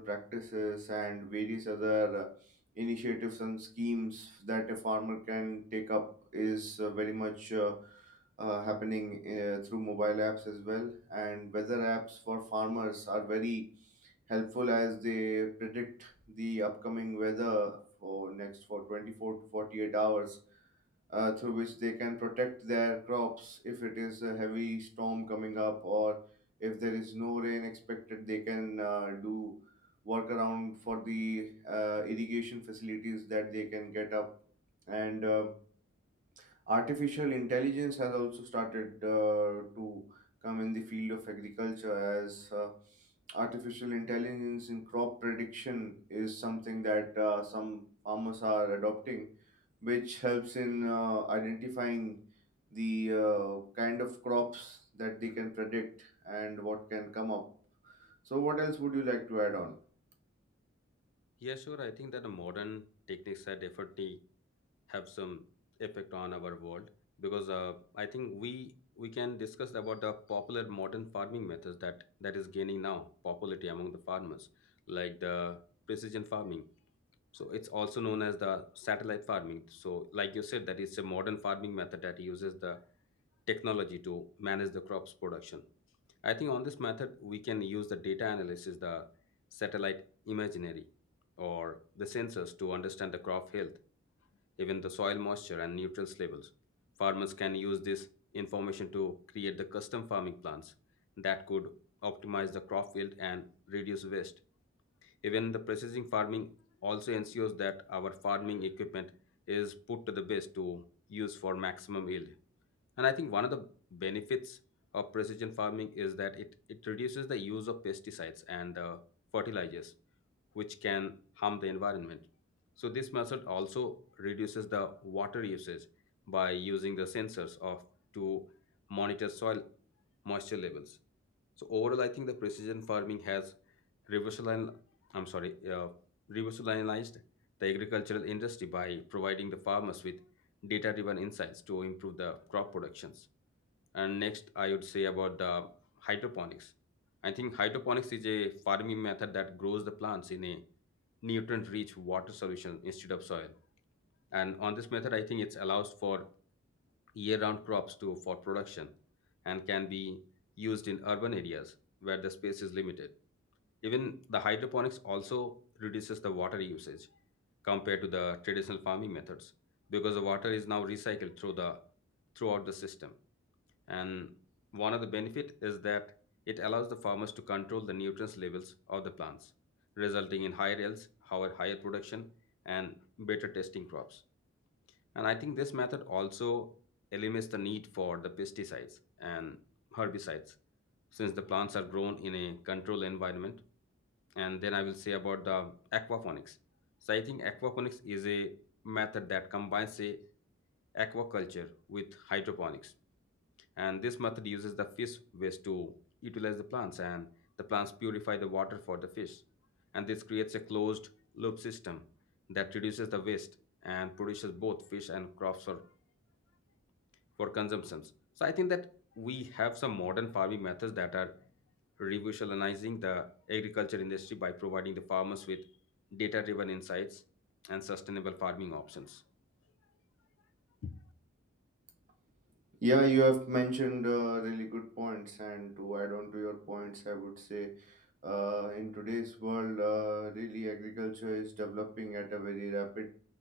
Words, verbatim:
practices and various other uh, initiatives and schemes that a farmer can take up is uh, very much uh, uh, happening uh, through mobile apps as well. And weather apps for farmers are very helpful as they predict the upcoming weather for next for twenty-four to forty-eight hours, uh, through which they can protect their crops if it is a heavy storm coming up, or if there is no rain expected, they can uh, do workaround for the uh, irrigation facilities that they can get up. And uh, artificial intelligence has also started uh, to come in the field of agriculture, as uh, artificial intelligence in crop prediction is something that uh, some farmers are adopting, which helps in uh, identifying the uh, kind of crops that they can predict and what can come up. So, what else would you like to add on? Yeah, sure. I think that the modern techniques are definitely have some effect on our world because uh, I think we we can discuss about the popular modern farming methods that that is gaining now popularity among the farmers, like the precision farming. So it's also known as the satellite farming. So like you said, that is a modern farming method that uses the technology to manage the crops production. I think on this method we can use the data analysis, the satellite imagery, or the sensors to understand the crop health, even the soil moisture and nutrients levels. Farmers can use this information to create the custom farming plans that could optimize the crop yield and reduce waste. Even the precision farming also ensures that our farming equipment is put to the best to use for maximum yield. And I think one of the benefits of precision farming is that it, it reduces the use of pesticides and uh, fertilizers, which can harm the environment. So this method also reduces the water usage by using the sensors of to monitor soil moisture levels. So overall, I think the precision farming has revolutionized, I'm sorry, uh, revolutionized the agricultural industry by providing the farmers with data-driven insights to improve the crop productions. And next, I would say about the hydroponics. I think hydroponics is a farming method that grows the plants in a nutrient-rich water solution instead of soil. And on this method, I think it allows for year-round crops to for production and can be used in urban areas where the space is limited. Even the hydroponics also reduces the water usage compared to the traditional farming methods because the water is now recycled through the throughout the system. And one of the benefit is that it allows the farmers to control the nutrients levels of the plants, resulting in higher yields, higher higher production, and better testing crops. And I think this method also eliminates the need for the pesticides and herbicides since the plants are grown in a controlled environment. And then I will say about the aquaponics. So I think aquaponics is a method that combines a aquaculture with hydroponics. And this method uses the fish waste to utilize the plants, and the plants purify the water for the fish. And this creates a closed loop system that reduces the waste and produces both fish and crops for, for consumptions. So I think that we have some modern farming methods that are revolutionizing the agriculture industry by providing the farmers with data driven insights and sustainable farming options. Yeah, you have mentioned uh, really good points, and to add on to your points, I would say uh, in today's world, uh, really agriculture is developing at a very rapid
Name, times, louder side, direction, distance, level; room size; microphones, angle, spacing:
voice 1, 0.0-2.3 2.8-13.7 14.3-20.4 21.1-26.2 26.6-29.5 30.1-34.3 34.9-35.5 36.4-40.0 40.4-42.7 43.3-49.3 49.8-52.2 52.7-57.4 57.8-58.0 58.3-59.8 232.8-238.0 238.2-243.1, right 1 dB, 40° right, 0.5 m, -34 dB
voice 2, 61.4-64.2 64.9-65.4 65.8-66.9 67.2-68.7 69.0-74.5 74.9-75.6 75.9-76.6 77.3-82.8 83.5-85.6 86.2-89.1 89.5-90.8 91.4-93.8 94.6-96.5 97.0-98.1 98.3-100.7 101.2-101.7 102.0-104.3 105.2-106.5 106.8-109.1 109.5-110.8 111.1-112.3 113.0-114.6 114.9-119.0 119.3-119.9 120.6-122.2 122.8-125.8 126.3-127.8 128.1-128.4 128.9-129.6 130.3-131.0 131.6-133.5 134.1-134.7 135.1-135.9 136.3-137.1 137.6-140.2 140.6-143.1 143.9-145.7 146.0-146.7 147.2-150.6 151.2-153.5 154.3-156.3 157.2-158.9 159.5-160.2 160.6-161.7 162.0-163.1 163.8-167.1 167.6-169.5 169.9-171.8 172.4-173.1 173.9-174.3 174.7-176.1 176.5-179.4 180.0-182.3 182.7-184.2 185.2-186.7 187.1-188.9 189.2-189.6 189.9-190.5 191.1-193.6 194.4-196.5 197.1-198.6 198.8-200.2 200.9-202.9 203.8-205.9 206.2-207.3 207.6-209.4 209.9-211.1 211.3-212.0 212.5-213.5 213.8-215.8 217.4-218.1 218.4-218.9 219.2-221.3 222.0-225.6 226.1-227.2 227.6-229.2 230.8-230.9, left 6 dB, 75° left, 0.3 m, -36 dB
5.8 x 2.3 x 2.5 m
head